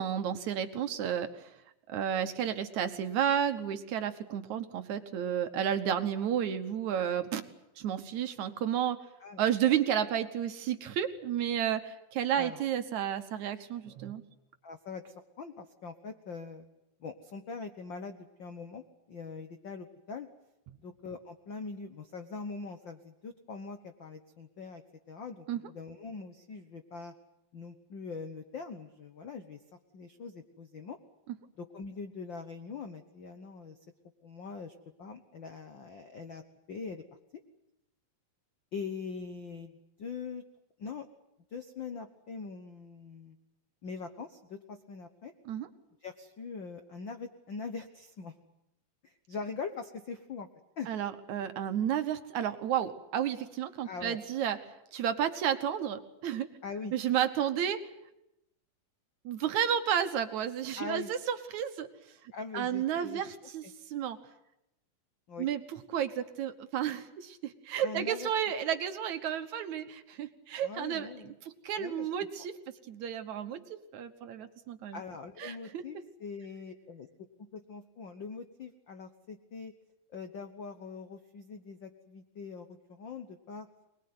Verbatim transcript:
Dans dans ses réponses, heu heu, est-ce qu'elle est restée assez vague ou est-ce qu'elle a fait comprendre qu'en fait, heu, elle a le dernier mot et vous, heu, je m'en fiche? Enfin, comment Mmh. heu, je devine qu'elle a pas été aussi crue, mais heu, quelle a Alors été sa sa réaction justement? alors ça va te surprendre parce qu'en fait, heu, bon, son père était malade depuis un moment et heu, il était à l'hôpital. Donc heu, en plein milieu bon, ça faisait un moment, ça faisait deux trois mois qu'elle parlait de son père et cetera. Donc au Mmh bout mh. d'un moment, moi aussi, je vais pas non plus, heu, me taire. Donc je voilà, je lui ai sorti les choses et posément. Mmh mh. Donc au milieu de la réunion, elle m'a dit: «Ah non, heu, c'est trop pour moi, heu, je peux pas». Elle a elle a coupé, elle est partie. Et deux tro non, deux semaines après mon mes vacances, deux trois semaines après, Mmh mh. j'ai reçu, heu, un avet un avertissement. J'en rigole parce que c'est fou, en fait. Alors, heu, un averti alors waouh! Ah oui, effectivement, quand Ah tu as ouais. dit, heu: «Tu vas pas t'y attendre», Ah oui. je m'attendais vraiment pas à ça, quoi. C'est je suis Ah oui. assez surprise. Ah mais Un j'étais mais choquée. avertissement. Oui. Mais pourquoi exacte enfin, je suis la Un question est la avertissement. question est quand même folle, mais Ouais, un av non, mais pour quel non, mais je comprends. motif? Parce qu'il doit y avoir un motif, heu, pour l'avertissement quand même? Alors le motif, c'est eh beh, c'est complètement fou, hein. Le motif, alors c'était, heu, d'avoir, heu, refusé des activités, heu, récurrentes, de pas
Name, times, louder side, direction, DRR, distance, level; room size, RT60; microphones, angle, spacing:
voice 1, 0.0-1.5 1.9-7.4 7.8-9.1 9.4-14.2 25.5-25.6 45.5-45.7 50.9-54.6 54.9-56.5 56.9-57.9 59.3-61.9 62.5-64.2 65.4-72.6 72.9-75.0 75.4-75.8, right 9 dB, 65° right, 9 dB, 2.2 m, -32 dB
voice 2, 14.6-15.0 15.4-16.6 17.0-20.3 20.8-24.8 25.1-27.1 27.5-29.6 29.9-31.0 31.6-33.8 34.2-36.4 36.7-37.0 38.7-40.4 40.8-41.1 41.5-43.4 43.8-45.3 46.0-48.4 49.0-50.5 50.8-50.9 53.8-54.2 56.6-56.9 60.7-61.1 62.3-63.3 63.6-63.7 65.3-65.5 67.8-68.3 70.6-71.3 71.8-72.1 74.9-77.1 77.5-79.7 80.1-83.7, left 4 dB, 65° left, 8 dB, 1.1 m, -42 dB
24.5 x 20.5 x 9.6 m, 0.87 s
omnidirectional pair, 4.0 m